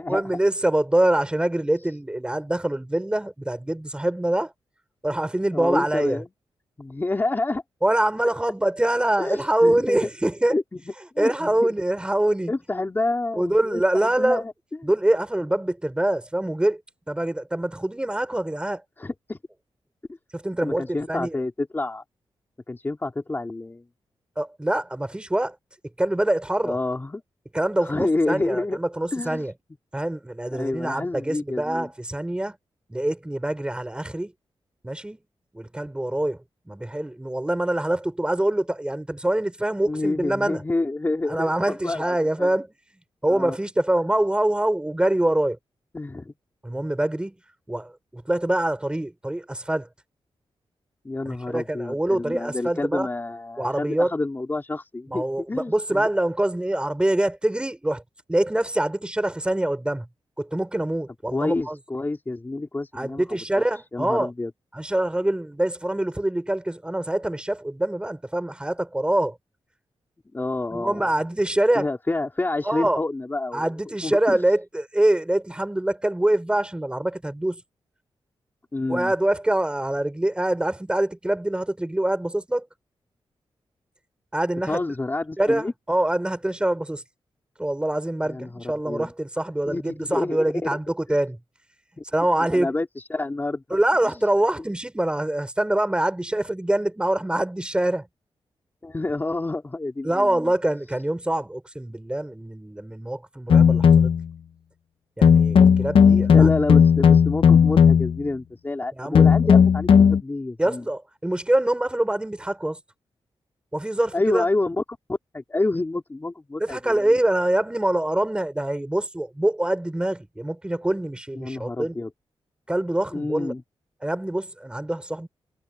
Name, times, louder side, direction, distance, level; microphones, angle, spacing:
voice 1, 0.0-4.5 5.0-6.2 7.8-10.6 11.2-12.5 13.4-14.4 14.8-16.8 17.1-18.8 20.3-21.4 24.4-25.5 26.0-26.8 27.5-29.5 29.9-32.6 32.9-34.3 34.8-35.2 35.5-40.6 41.3-42.7 43.2-45.6 46.6-47.3 47.7-49.9 51.2-53.1 53.6-54.1 55.1-58.0 58.3-60.1 60.4-61.8 62.9-64.3 64.7-69.4 70.7-71.9 72.6-73.0 73.5-77.6 78.9-82.7 84.3-84.8 85.4-87.0 87.6-91.4 92.1-92.7 93.7-98.1 100.0-104.1 105.2-106.5 109.0-109.3 110.6-112.8 113.7-114.5 116.6-122.0 122.7-123.5 124.0-125.3, right 1 dB, 10° right, 6.2 m, -24 dB
voice 2, 5.5-6.3 6.8-7.6 9.2-10.0 10.5-10.6 11.2-11.8 12.5-14.5 19.0-19.4 20.6-22.0 22.7-23.8 26.7-27.2 27.9-28.8 29.1-29.4 30.5-31.9 39.9-42.5 43.3-43.6 45.9-46.3 51.0-56.1 61.3-63.2 63.9-64.5 70.3-71.1 71.8-73.6 74.0-74.4 78.7-79.1 84.7-85.7 88.3-89.1 89.7-90.5 91.1-91.2 92.0-92.1 92.4-93.6 98.8-100.5 106.3-110.9 114.1-114.8 115.1-117.0 121.4-122.1 123.1-123.6, left 2 dB, 20° left, 3.5 m, -28 dB
sound 1, 103.5-104.3 105.2-108.2 109.1-110.2, left 7 dB, 70° left, 1.1 m, -15 dB
wide cardioid pair, 130°, 10 cm